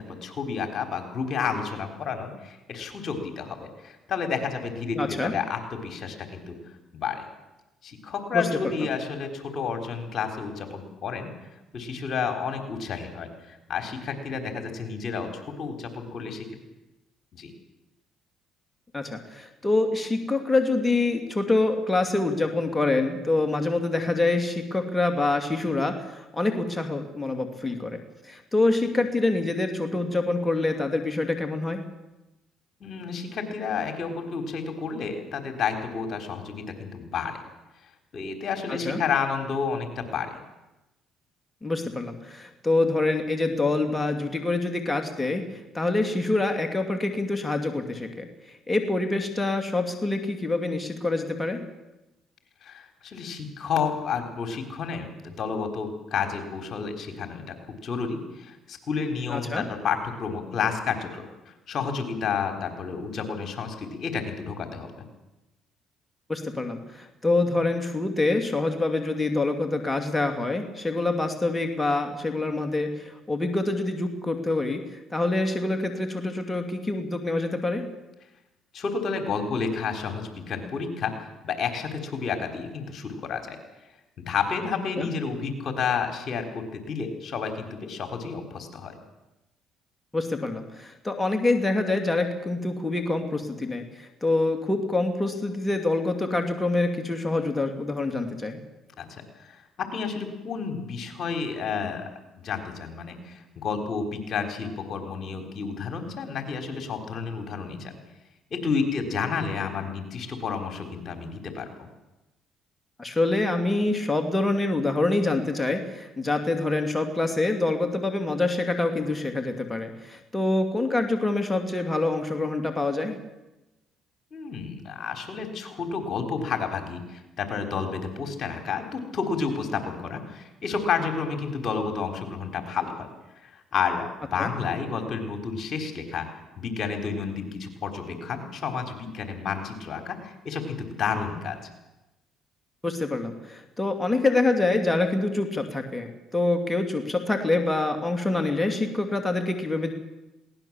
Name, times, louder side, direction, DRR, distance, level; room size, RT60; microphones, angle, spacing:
voice 1, 0.0-6.5 6.9-7.3 7.8-11.3 11.7-16.5 17.3-17.5 32.8-37.4 38.1-40.4 52.6-61.2 61.7-64.9 78.7-83.6 84.2-89.0 99.0-99.6 99.9-102.0 102.4-108.0 108.5-111.9 124.3-133.1 133.4-136.3 136.6-141.6, left 5 dB, 55° left, 5 dB, 3.8 m, -31 dB
voice 2, 4.9-5.3 8.3-8.4 18.9-31.8 38.7-39.0 41.6-51.6 59.3-59.6 66.3-77.9 85.0-85.1 90.1-98.6 113.0-123.2 134.4-134.5 142.8-149.9, left 2 dB, 15° left, 5 dB, 2.8 m, -26 dB
21.5 x 18.0 x 7.4 m, 1.0 s
supercardioid pair, 70°, 0 cm